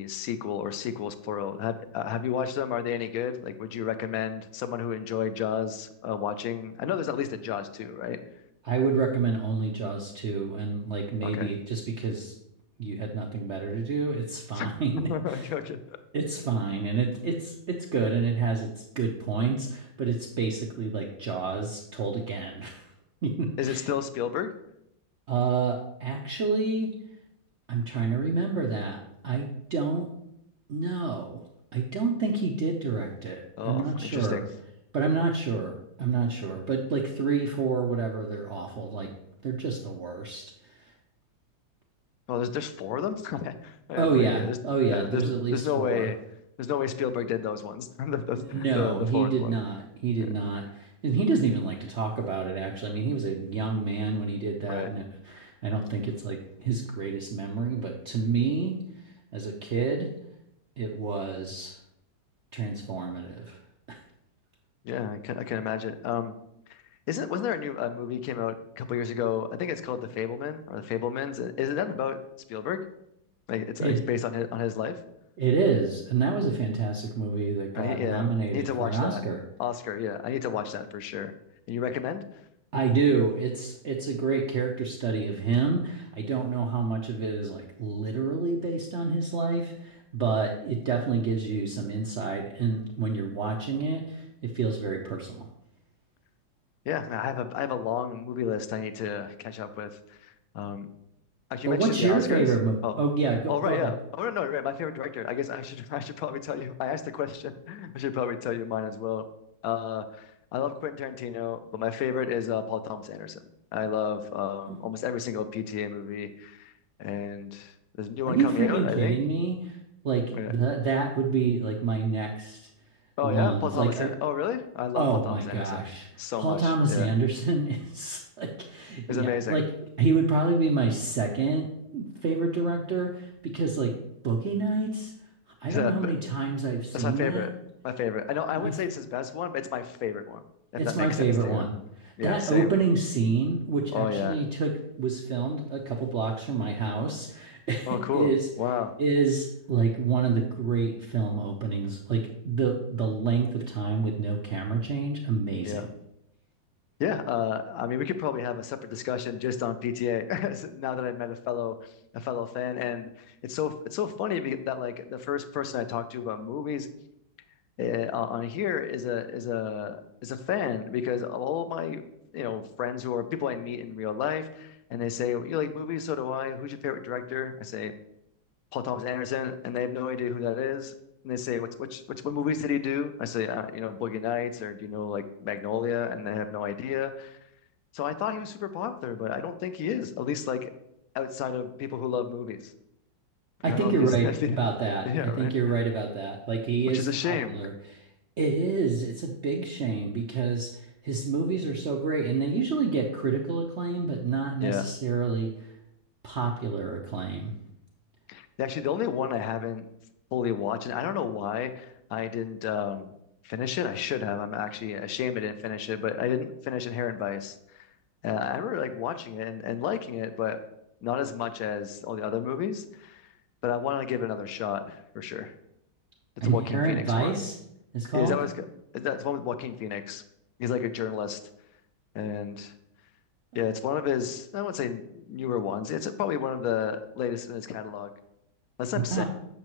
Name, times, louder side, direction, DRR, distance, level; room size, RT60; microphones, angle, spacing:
voice 1, 0.0-8.2 11.2-11.5 14.5-14.7 15.1-16.0 23.6-24.5 33.6-34.4 42.3-44.6 44.9-46.2 46.6-49.5 50.2-50.3 54.7-54.9 64.8-66.3 66.7-66.8 67.1-72.2 72.5-72.8 73.5-75.0 77.7-79.2 79.6-81.3 81.7-82.2 96.9-100.9 101.5-102.5 102.8-102.9 103.5-109.2 109.6-113.4 113.7-116.7 117.0-119.2 120.3-120.5 123.2-125.8 126.2-127.1 129.1-129.6 135.7-136.1 136.9-137.5 137.8-140.4 140.9-141.6 142.2-142.7 143.9-144.4 147.9-148.3 148.6-148.9 155.6-155.9 157.0-166.9 167.8-172.0 172.3-177.9 178.7-180.9 181.2-187.4 187.9-190.7 191.1-192.7 193.6-194.6 195.1-195.8 196.9-197.6 204.6-204.9 208.3-209.9 210.3-213.1 213.4-217.9 218.2-220.6 221.0-223.2 223.6-225.5 226.4-227.4 228.1-228.7 228.9-230.2 230.6-231.4 232.1-232.7 233.5-238.1 238.8-239.2, left 9 dB, 70° left, 11 dB, 0.8 m, -31 dB
voice 2, 8.6-12.3 12.8-15.5 16.1-22.9 23.2-23.9 25.3-26.9 27.7-30.1 30.7-31.4 31.7-34.4 34.9-39.1 39.4-40.9 44.0-46.1 48.5-58.8 59.0-60.1 60.8-61.8 62.5-63.6 63.9-64.0 73.8-74.0 75.4-79.4 82.7-95.5 101.7-103.9 114.7-114.8 118.3-119.8 120.0-122.7 123.2-124.1 125.0-129.7 130.0-131.7 131.9-133.9 134.2-135.1 135.6-137.5 138.5-138.7 140.8-141.7 142.0-148.5 149.0-155.9 193.6-194.3 194.6-198.1 198.4-205.7 206.2-207.5 226.4-227.5 227.9-228.4 239.0-239.2, right 4 dB, 75° right, 2 dB, 0.6 m, -28 dB
8.4 x 6.5 x 3.0 m, 0.79 s
omnidirectional pair, 2.1 m